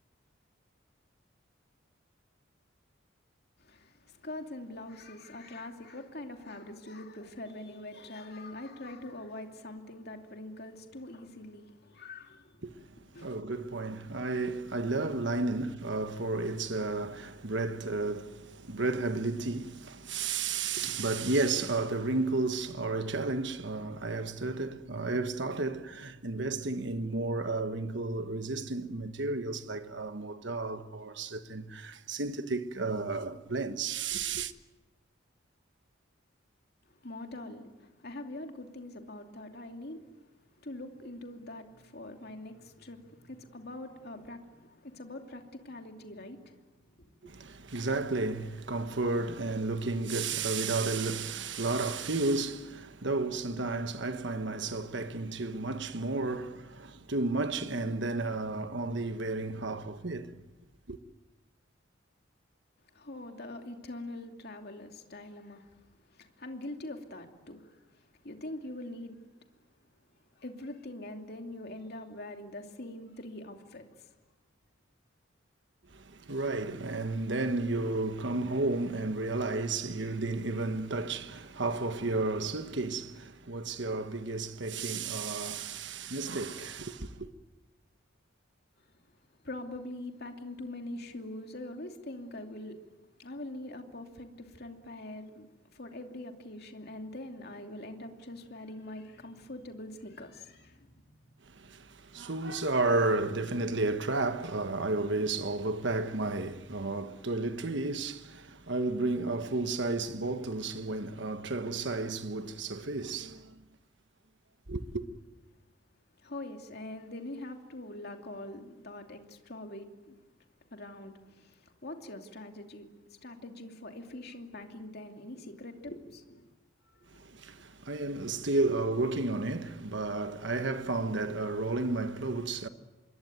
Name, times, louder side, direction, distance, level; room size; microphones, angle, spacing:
voice 1, 3.6-12.6 13.1-13.4 36.9-40.1 40.6-47.3 62.9-69.2 70.4-74.1 89.4-92.8 93.2-101.2 116.2-120.2 120.7-126.5 126.8-127.3, left 1 dB, 50° left, 2.7 m, -44 dB
voice 2, 12.6-34.5 47.2-60.3 60.9-61.0 75.9-87.3 101.4-113.6 114.7-115.0 127.1-132.7, right 3 dB, 60° right, 1.4 m, -32 dB
26.5 x 22.0 x 9.3 m
head